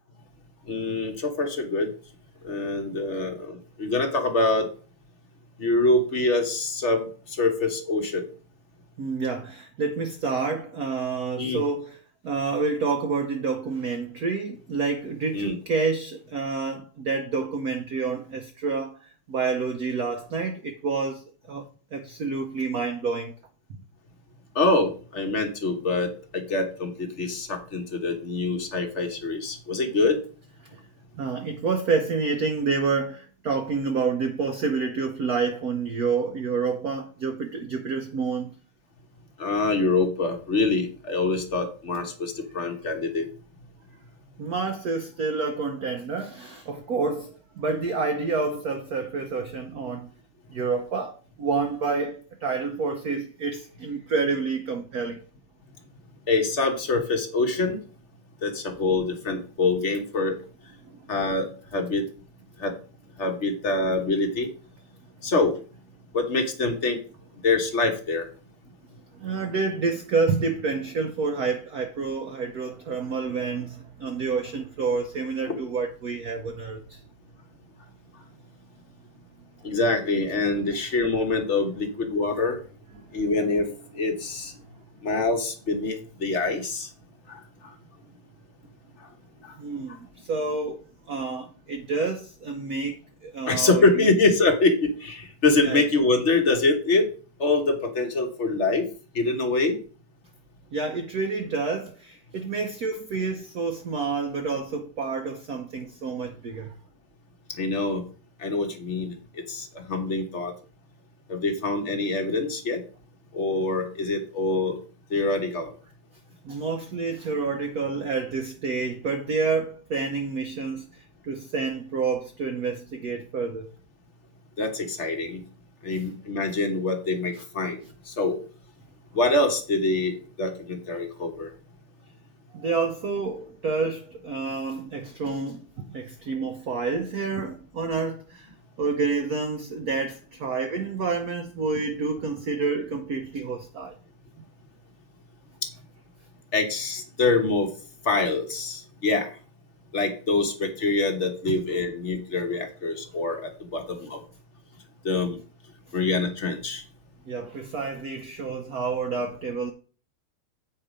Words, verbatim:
Mm, so far, so good. And uh, we're gonna talk about Europea's subsurface ocean. Mm, Yeah, let me start. Uh, Mm, so, uh, we'll talk about the documentary. Like, did you mm. catch uh, that documentary on astrobiology last night? It was uh, absolutely mind blowing. Oh, I meant to, but I got completely sucked into the new sci-fi series. Was it good? Uh, it was fascinating. They were talking about the possibility of life on Yo- Europa, Jupiter, Jupiter's moon. Ah, Europa. Really? I always thought Mars was the prime candidate. Mars is still a contender, of course, but the idea of subsurface ocean on Europa, warmed by tidal forces, is incredibly compelling. A subsurface ocean? That's a whole different ball game for uh, habit, ha- habitability. So, what makes them think there's life there? Uh, they discuss the potential for hy- hypro- hydrothermal vents on the ocean floor, similar to what we have on Earth. Exactly, and the sheer moment of liquid water, even if it's miles beneath the ice. Hmm. So uh, it does uh, make uh, you, sorry, sorry. Does it yeah, make you wonder? Does it, it all the potential for life hidden away? Yeah, it really does. It makes you feel so small, but also part of something so much bigger. I know, I know what you mean. It's a humbling thought. Have they found any evidence yet, or is it all theoretical? Mostly theoretical at this stage, but they are planning missions to send probes to investigate further. That's exciting. I imagine what they might find. So, what else did the documentary cover? They also touched on extreme, extremophiles here on Earth, organisms that thrive in environments we do consider completely hostile. Exthermophiles. Yeah, like those bacteria that live in nuclear reactors or at the bottom of the Mariana Trench. Yeah, precisely. It shows how adaptable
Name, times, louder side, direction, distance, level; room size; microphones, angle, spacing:
voice 1, 0.7-1.9 2.4-4.7 5.6-7.1 7.4-8.2 11.3-11.6 15.3-15.5 24.5-30.2 39.4-43.3 56.3-57.8 58.4-60.4 61.1-62.1 62.6-62.7 63.2-64.5 65.2-65.5 66.1-67.0 67.4-68.3 75.5-75.6 79.6-82.6 83.1-83.7 84.0-84.5 85.0-86.9 87.3-87.4 93.5-97.1 97.4-98.8 99.1-99.8 107.6-108.0 108.4-109.1 109.5-110.5 111.3-112.8 113.3-114.8 115.1-115.7 124.6-125.4 125.8-127.8 128.1-128.4 129.1-131.5 146.5-147.7 148.0-149.3 149.9-154.2 155.0-155.4 155.9-156.8, left 3 dB, 40° left, 1.1 m, -25 dB
voice 2, 9.0-12.0 12.2-23.3 30.7-30.8 31.1-38.6 44.4-50.1 50.5-55.2 69.1-77.0 83.0-83.2 83.6-83.7 89.6-94.1 95.6-95.8 100.7-106.7 116.4-123.7 132.5-135.6 135.9-138.5 138.8-143.9 151.5-151.6 157.3-159.7, right 4 dB, 60° right, 1.0 m, -28 dB
8.3 x 4.7 x 5.0 m
omnidirectional pair, 2.4 m